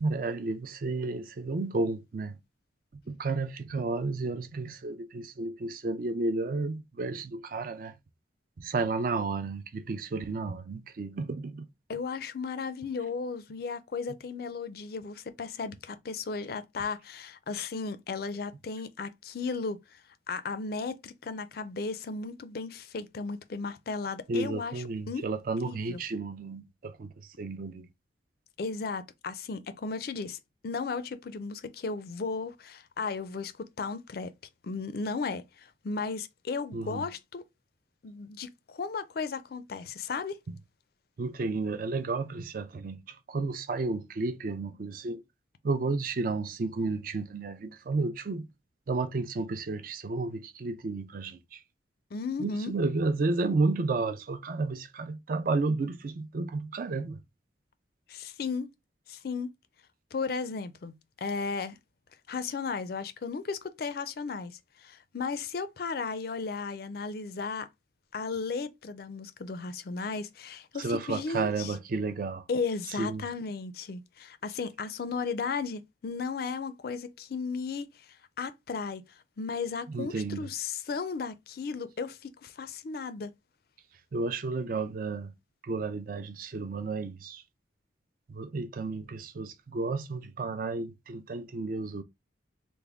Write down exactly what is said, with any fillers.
Cara, ali você, você vê um tom, né? O cara fica horas e horas pensando e pensando e pensando, e a melhor verso do cara, né? Sai lá na hora, que ele pensou ali na hora. Incrível. Eu acho maravilhoso e a coisa tem melodia. Você percebe que a pessoa já tá assim, ela já tem aquilo, a, a métrica na cabeça muito bem feita, muito bem martelada. Eu acho Exatamente. Ela tá no incrível. ritmo do que tá acontecendo ali. Exato. Assim, é como eu te disse, não é o tipo de música que eu vou, ah, eu vou escutar um trap. N- Não é. Mas eu Uhum. gosto de como a coisa acontece, sabe? Entendo. É legal apreciar também. Tipo, quando sai um clipe, alguma coisa assim, eu gosto de tirar uns cinco minutinhos da minha vida e falar, meu, deixa eu dar uma atenção pra esse artista, vamos ver o que, que ele tem aí pra gente. E você Uhum. vai ver, às vezes é muito da hora. Você fala, caramba, esse cara trabalhou duro e fez um tampo do caramba. Sim, sim. Por exemplo, é, Racionais. Eu acho que eu nunca escutei Racionais. Mas se eu parar e olhar e analisar a letra da música do Racionais, eu Você vai fico, falar, caramba, gente, que legal. Sim. exatamente. Assim, a sonoridade não é uma coisa que me atrai, mas a Entendo. construção daquilo eu fico fascinada. Eu acho legal da pluralidade do ser humano é isso. E também pessoas que gostam de parar e tentar entender os outros.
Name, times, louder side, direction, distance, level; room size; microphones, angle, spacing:
voice 1, 0.0-2.4 3.1-8.0 8.6-11.7 24.3-27.9 36.7-37.1 41.2-45.2 45.6-48.5 48.9-51.6 52.4-57.2 70.8-72.4 72.9-73.3 79.9-80.5 84.1-85.3 85.6-87.4 88.3-92.0, right 3 dB, 45° right, 0.4 m, -32 dB
voice 2, 11.9-20.0 20.3-24.7 25.1-25.2 25.6-26.0 28.6-34.3 34.6-37.4 38.0-40.4 52.1-52.7 58.1-58.7 59.1-59.5 60.1-61.8 62.3-67.7 68.1-71.7 72.5-77.9 78.4-79.0 79.4-83.3, left 4 dB, 50° left, 0.4 m, -35 dB
3.4 x 2.1 x 3.4 m
head